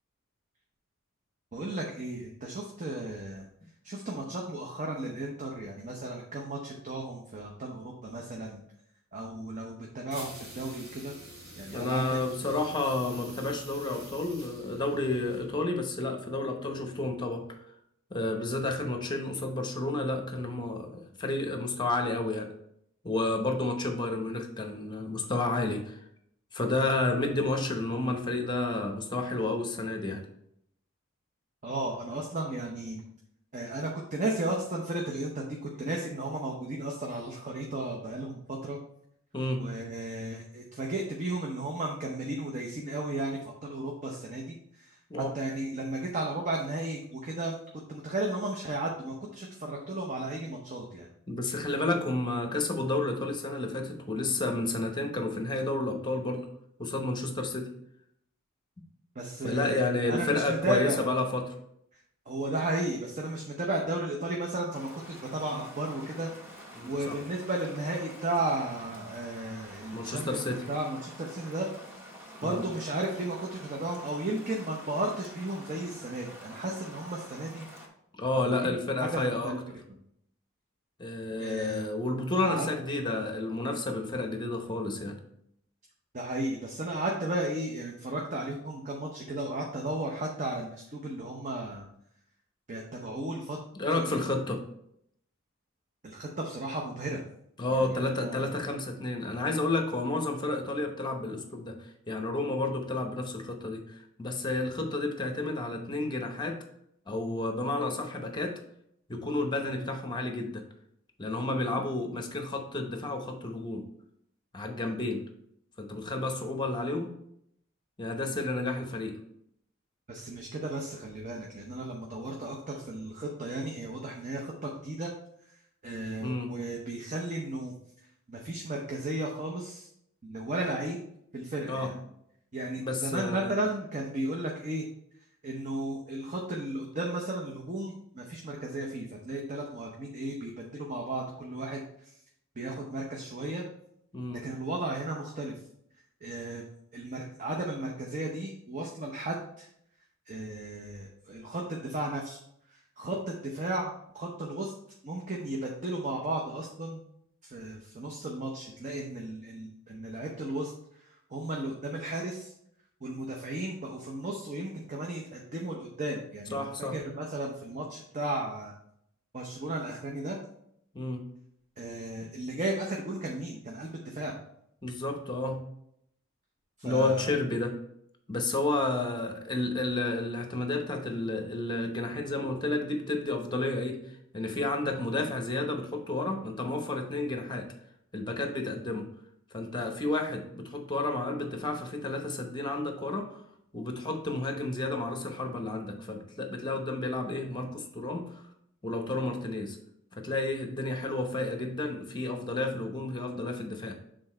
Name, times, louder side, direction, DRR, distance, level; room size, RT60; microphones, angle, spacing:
voice 1, 1.5-3.4 3.8-8.6 9.1-11.1 11.6-12.1 31.6-33.0 33.5-38.8 39.6-51.1 59.1-61.1 61.9-62.0 62.3-70.4 70.7-71.7 72.4-77.6 78.3-79.6 81.4-81.9 82.4-82.7 86.1-91.9 92.7-93.6 93.9-94.2 96.0-97.2 97.7-98.5 120.1-125.1 125.5-125.6 125.8-127.7 128.3-129.9 130.2-131.0 131.3-132.0 132.5-134.9 135.4-142.1 142.6-143.6 144.3-145.5 146.2-146.6 146.9-149.7 150.3-152.4 152.7-154.7 155.0-157.0 157.4-162.5 163.0-168.7 169.3-170.4 171.8-174.4 176.8-177.3, right 1 dB, 35° right, 0 dB, 0.7 m, -34 dB
sound 1, 10.1-15.7, right 1 dB, 55° right, 2.4 m, -47 dB
voice 2, 11.7-17.6 18.1-22.5 23.0-26.0 26.5-30.2 39.3-39.6 45.1-45.3 51.3-56.4 56.8-57.7 59.4-61.6 66.7-67.2 69.9-70.7 72.4-72.6 78.2-79.5 81.0-85.2 93.7-94.6 97.6-106.6 107.1-108.5 109.1-110.6 111.2-113.8 114.5-115.2 115.8-117.1 118.0-119.2 126.2-126.5 131.7-131.9 132.8-133.5 144.1-144.4 166.5-166.9 170.9-171.2 174.8-175.6 176.8-177.7 178.3-184.0 184.3-187.7 188.1-189.1 189.5-193.4 193.7-198.4 198.8-199.8 200.1-203.9, left 2 dB, 20° left, 4 dB, 0.8 m, -31 dB
sound 2, 64.7-77.9, equal, 10° right, 1.1 m, -48 dB
7.0 x 3.8 x 4.3 m, 0.73 s
head